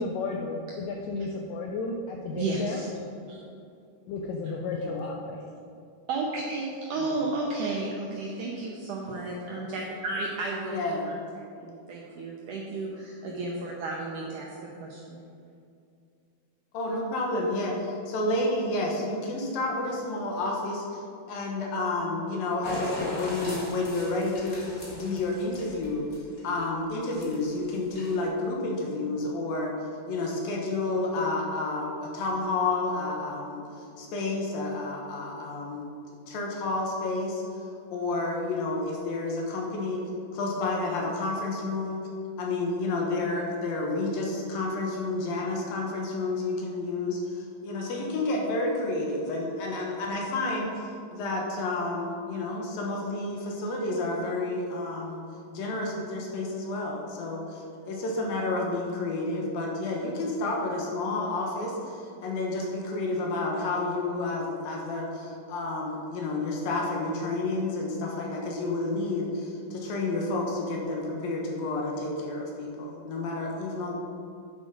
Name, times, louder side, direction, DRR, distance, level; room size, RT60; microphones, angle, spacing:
voice 1, 0.0-2.8 4.1-5.4, left 3 dB, 90° left, 1 dB, 1.9 m, -33 dB
voice 2, 2.4-2.9 3.3-3.4 4.5-4.6 6.1-10.8 11.1-11.2 11.6-14.5 14.8-15.2, right 2 dB, 80° right, -2 dB, 1.8 m, -33 dB
voice 3, 4.6-5.0 7.0-7.2 10.7-11.1 16.7-21.0 21.3-26.1 26.4-29.7 30.1-37.6 37.9-40.0 40.3-42.0 42.4-55.2 55.5-73.9, left 2 dB, 65° left, -1 dB, 2.8 m, -30 dB
sound 1, 22.6-26.6 27.0-27.6 27.8-28.3, left 1 dB, 45° left, 0.9 m, -38 dB
10.0 x 7.4 x 5.2 m, 2.5 s
omnidirectional pair, 4.7 m